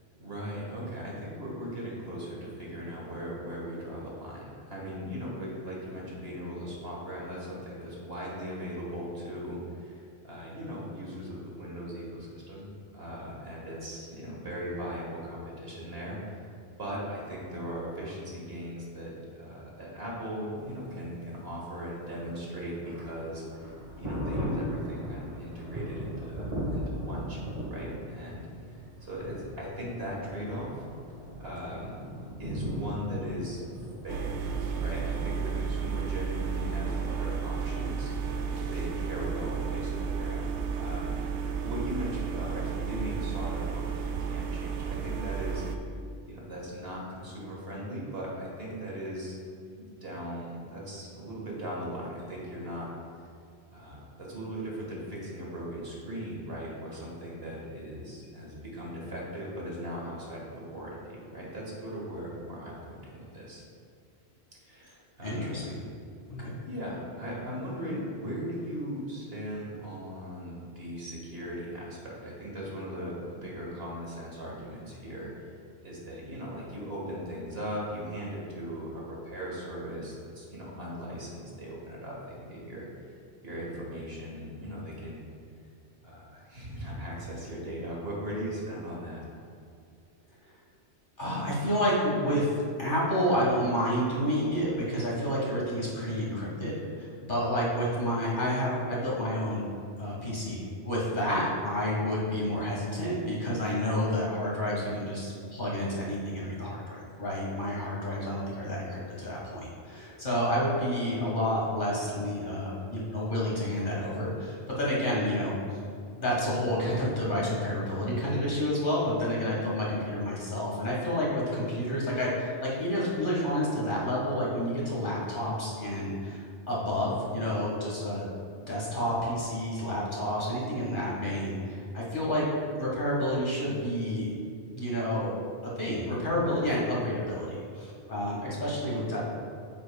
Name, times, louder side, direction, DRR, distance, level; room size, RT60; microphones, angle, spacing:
voice 1, 0.2-16.5 16.8-30.9 31.4-32.0 32.4-33.6 34.0-38.1 38.5-45.7 46.2-49.4 49.8-52.9 53.7-63.6 64.6-65.7 66.7-75.3 75.8-83.1 83.4-85.2 86.0-89.2, equal, 60° right, -4 dB, 1.9 m, -38 dB
Thunder, 22.1-34.9, equal, 30° right, 1.4 m, -37 dB
sound 1, 34.1-45.8, right 6 dB, 75° right, 0.9 m, -32 dB
voice 2, 65.2-65.8 66.3-66.6 91.2-92.5 92.8-99.7 100.0-115.6 116.2-126.4 126.7-128.3 128.7-132.5 132.7-134.3 134.7-135.3 135.6-139.2, equal, 45° left, -6 dB, 1.9 m, -29 dB
9.0 x 8.4 x 2.3 m, 2.3 s
omnidirectional pair, 1.2 m